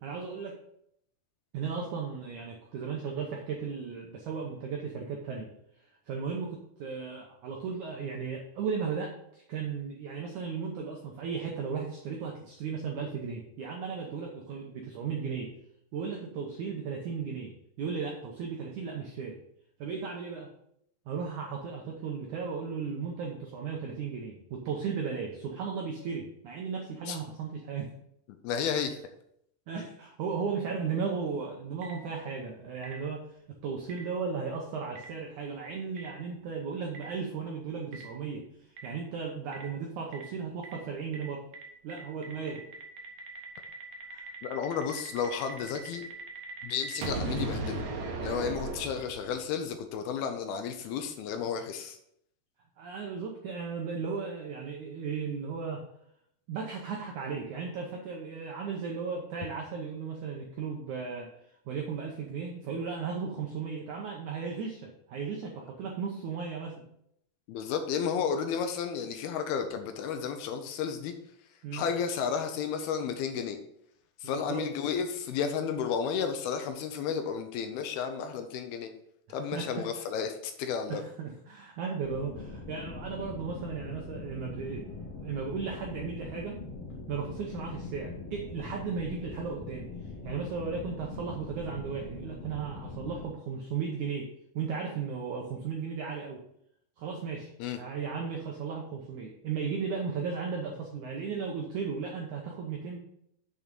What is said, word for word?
انا عاوز اقول لك ان انا اصلا يعني كنت زمان شغال في حكايه ال- بسوق منتجات لشركات تانية. فالمهم كنت آه، على طول بقى، يعني اول ما بدات كان يعني مثلا المنتج اصلا في اي حته لو رحت اشتريته هتشتريه مثلا ب ألف جنيه، يا عم انا بديهولك ب تسعمية جنيه، بقول لك التوصيل ب ثلاثين جنيه، يقول لي لا توصيل ب ثلاثين، لا مش شاري. فبقيت اعمل ايه بقى؟ اروح حاطط حاطط له البتاع واقول له المنتج ب تسعمية وتلاتين جنيه والتوصيل ببلاش، سبحان الله بيشتري مع ان نفس الحاجه ما حصلتش حاجه. ما هي هي. هو هو مش عارف دماغه دماغهم فيها حاجه، يعني اللي هو التوصيل ده هو اللي هيأثر على سعر الحاجه، مع ان يعني انت بقول لك ب ألف وانا مديهولك ب تسعمية، يعني انت بعد ما تدفع توصيل هتوفر سبعين جنيه برضه. لا هو دماغي. لا العمر بص، لو حد ذكي بيمسك العميل يبهدله. يعني انا لما كنت شغال شغال سيلز كنت بطلع من العميل فلوس من غير ما هو يحس. انا بالظبط آه، اللي هو يعني إيه اللي هو بضحك هضحك عليك، يعني انت فاكر عامل زي اللي هو بتاع العسل يقول له مثلا الكيلو ب وليكن ب ألف جنيه، فيقول له لا انا هاخده ب خمسمية، طبعا ما ما هيغشك هيغشك ويحط لك نص ميه مثلا. بالظبط، يا اما هو اوريدي مثلا، يعني في حركه كانت بتتعمل زمان في شغلات السيلز دي، امم. حاجه سعرها سي مثلا ميتين جنيه، فالعميل جه بالظبط. وقف دي يا فندم ب أربعمية بس عليها خمسين في المية تبقى ب ميتين. ماشي يا عم، احلى ميتين جنيه. طب ماشي يا مغفلات تتكل على الله. اهبل اهو. يعني انا برضه مثلا يعني مثلا لما ب... لما بقول لحد اعمل لي حاجه ما بفصلش معاه في السعر إيه لحد ما يجيب لي الحاجه قدامي. يعني مثلا لو وليكن انت هتصلح بوتاجاز عند واحد يقول لك انا هصلحه ب خمسمية جنيه وانت عارف انه خمسمية جنيه دي عالي قوي، خلاص ماشي امم. يا عمي خلاص صلحها ب خمسمية، اما يجيب لي بقى الموتاجاز عندك ده فصل معاه، لان لو قلت له لا انت هتاخد ميتين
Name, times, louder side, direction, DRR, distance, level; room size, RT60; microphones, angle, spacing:
voice 1, 0.0-0.6 1.5-5.5 6.1-15.5 15.9-17.5 17.8-19.4 19.8-20.5 21.1-27.9 29.7-33.2 33.5-38.4 38.8-41.4 41.8-42.6 44.1-44.3 52.8-55.8 56.5-61.3 61.7-66.7 71.6-71.8 74.2-74.6 79.5-79.8 80.9-84.9 85.2-86.6 87.1-89.9 90.2-94.3 94.6-96.4 97.0-97.5 97.8-103.0, right 5 dB, 80° right, 0 dB, 1.7 m, -35 dB
voice 2, 28.4-29.0 44.4-46.0 46.6-47.8 48.2-52.0 67.5-71.2 71.7-73.6 74.2-78.9 79.3-81.0 97.6-97.8, left 7 dB, 75° left, 6 dB, 2.4 m, -32 dB
Boom, 31.8-31.9 32.8-32.9 33.9-34.0 35.0-35.1 36.0-36.1 36.9-37.0 37.9-38.0 38.8-38.9 39.5-39.6 40.1-40.2 40.6-40.7 41.1-41.2 41.5-41.6 41.9-49.5, right 3 dB, 60° right, 2.0 m, -38 dB
sound 1, 82.0-93.2, left 3 dB, 45° left, 1.8 m, -42 dB
7.1 x 6.2 x 5.3 m, 0.74 s
omnidirectional pair, 4.8 m